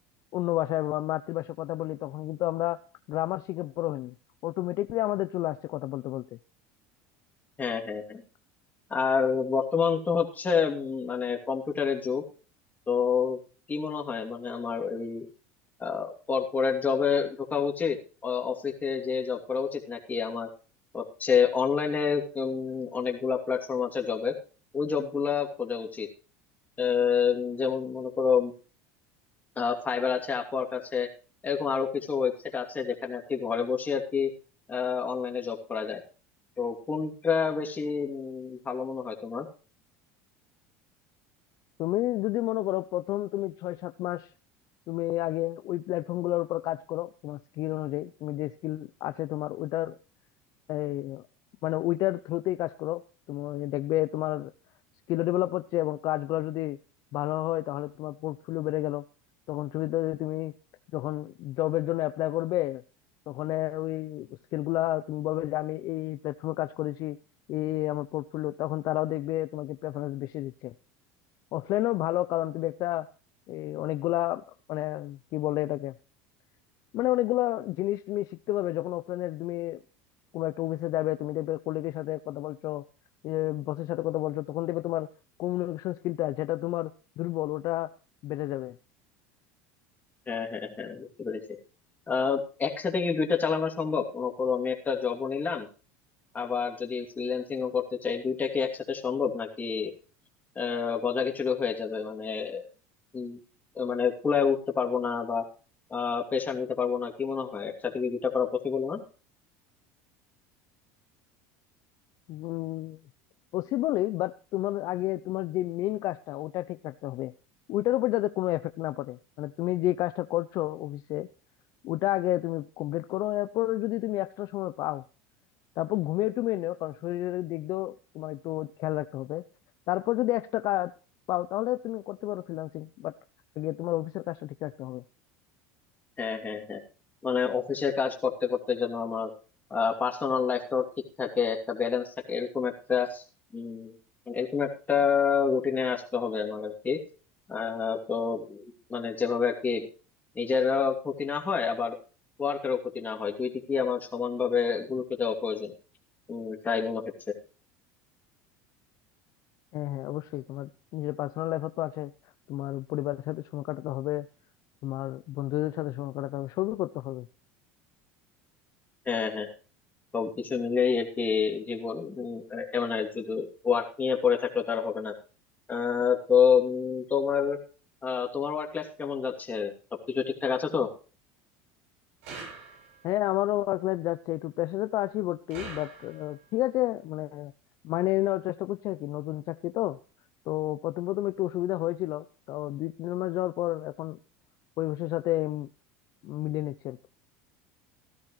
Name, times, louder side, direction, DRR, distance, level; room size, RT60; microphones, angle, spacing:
voice 1, 0.3-2.8 3.1-4.1 4.4-6.4 41.8-44.3 44.9-50.0 50.7-51.2 51.6-53.0 53.3-54.5 55.1-56.8 57.1-59.0 59.5-60.5 60.9-62.8 63.3-67.2 67.5-70.7 71.5-73.1 73.5-74.4 74.7-75.9 76.9-79.8 80.3-82.8 83.2-85.1 85.4-87.9 88.2-88.8 112.3-113.0 113.5-117.3 117.7-121.3 121.8-125.0 125.8-129.4 129.9-130.9 131.3-133.1 133.6-135.0 159.7-162.1 162.5-164.3 164.8-167.3 183.0-187.5 187.8-190.0 190.5-194.2 194.8-195.7 196.2-197.0, left 16 dB, 55° left, 13 dB, 0.5 m, -30 dB
voice 2, 7.6-8.2 8.9-12.2 12.9-13.4 13.7-15.3 15.8-18.0 18.2-20.5 20.9-24.4 24.7-26.1 26.8-28.5 29.6-31.1 31.4-34.3 34.7-36.0 36.6-39.5 90.3-91.6 92.1-95.7 96.3-99.9 100.6-102.6 103.1-103.4 103.7-105.5 105.9-109.0 136.2-136.8 137.2-139.3 139.7-140.8 141.2-143.2 143.5-144.0 144.3-147.0 147.5-149.9 150.3-152.0 152.4-155.7 156.3-157.1 169.1-169.5 170.1-175.1 175.7-177.6 178.0-179.7 180.1-180.9, left 6 dB, 25° left, 2 dB, 2.7 m, -28 dB
sound 1, 182.2-183.1 185.5-186.4, right 4 dB, 75° right, 7.2 m, -43 dB
16.0 x 12.5 x 3.1 m, 0.37 s
supercardioid pair, 105°, 7 cm